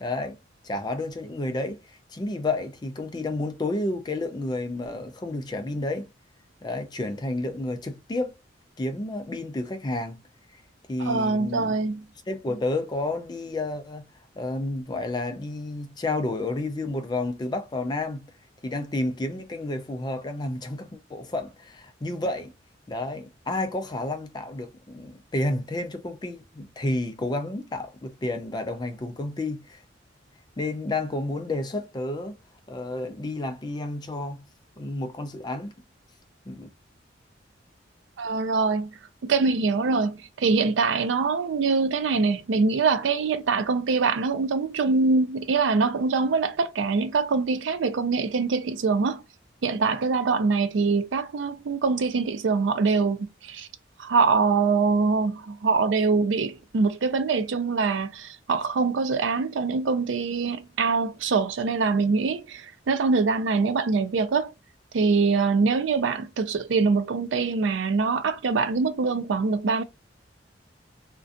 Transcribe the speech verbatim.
Đấy, trả hóa đơn cho những người đấy. Chính vì vậy thì công ty đang muốn tối ưu cái lượng người mà không được trả pin đấy. Đấy, chuyển thành lượng người trực tiếp kiếm ờ, pin từ khách hàng. Thì Ờ, rồi. sếp của tớ có đi ờ, ờ, gọi là đi trao đổi ở review một vòng từ Bắc vào Nam, thì đang tìm kiếm những cái người phù hợp đang làm trong các bộ phận như vậy. Đấy, ai có khả năng tạo được tiền thêm cho công ty thì cố gắng tạo được tiền và đồng hành cùng công ty. Nên đang có muốn đề xuất tớ ờ, đi làm pê em cho một con dự án. Ờ, rồi, ok mình hiểu rồi. Thì hiện tại nó như thế này này, mình nghĩ là cái hiện tại công ty bạn nó cũng giống chung, ý là nó cũng giống với lại tất cả những các công ty khác về công nghệ trên trên thị trường á. Hiện tại cái giai đoạn này thì các ờ, công ty trên thị trường họ đều họ họ đều bị một cái vấn đề chung là họ không có dự án cho những công ty outsource, cho nên là mình nghĩ nếu trong thời gian này nếu bạn nhảy việc á thì ờ, nếu như bạn thực sự tìm được một công ty mà nó up cho bạn cái mức lương khoảng được ba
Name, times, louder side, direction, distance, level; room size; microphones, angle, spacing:
voice 1, 0.0-0.4 0.6-6.1 6.6-8.4 8.8-10.2 10.5-10.6 10.9-11.7 12.3-14.0 14.3-18.3 18.6-22.5 22.9-29.8 30.6-32.3 32.7-34.4 34.8-35.7 36.5-36.7, left 2 dB, 25° left, 0.4 m, -30 dB
voice 2, 11.1-12.0 38.2-49.2 49.6-53.7 54.0-64.5 64.9-69.8, right 4 dB, 85° right, 0.4 m, -24 dB
2.4 x 2.2 x 2.5 m
head